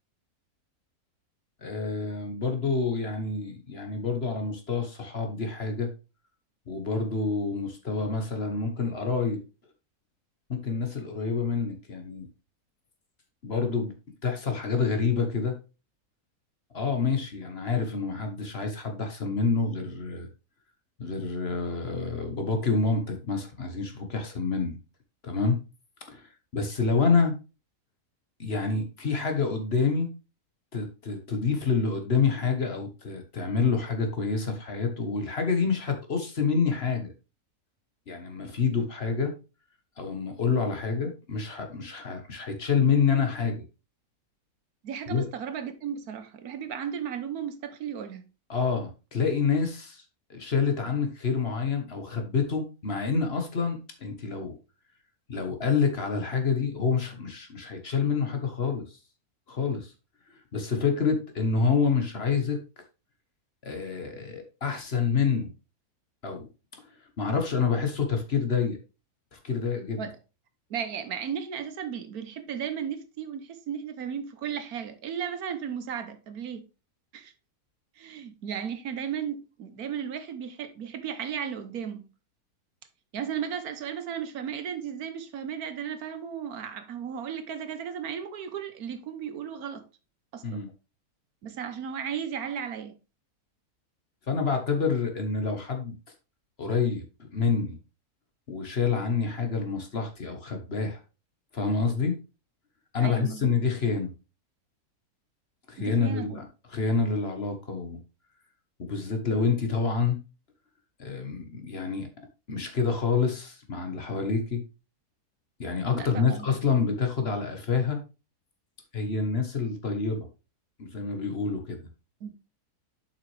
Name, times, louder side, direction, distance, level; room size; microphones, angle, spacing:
voice 1, 1.6-5.9 6.7-9.4 10.5-12.3 13.4-13.9 14.2-15.6 16.7-20.3 21.0-24.8 25.2-25.6 26.1-27.3 28.4-30.1 30.7-37.1 38.1-39.3 40.0-43.6 45.1-45.3 48.5-50.0 50.3-54.6 55.3-59.0 59.5-59.9 60.3-62.6 63.6-65.5 66.2-66.4 67.2-68.8 69.3-70.1 90.4-90.7 94.3-96.0 96.6-97.0 97.3-97.8 98.5-101.0 101.5-102.2 102.9-104.1 105.7-106.4 106.7-108.0 108.8-110.2 111.0-112.1 112.5-114.6 115.6-118.0 118.9-120.3 120.8-121.9, left 5 dB, 45° left, 1.4 m, -27 dB
voice 2, 44.8-48.2 70.0-70.2 70.7-76.6 77.1-77.3 78.0-82.0 83.1-89.8 90.3-90.6 91.4-93.0 103.0-103.5 105.8-106.4 115.9-116.5 122.2-122.3, right 8 dB, 75° right, 1.4 m, -35 dB
7.4 x 5.9 x 3.3 m
omnidirectional pair, 1.6 m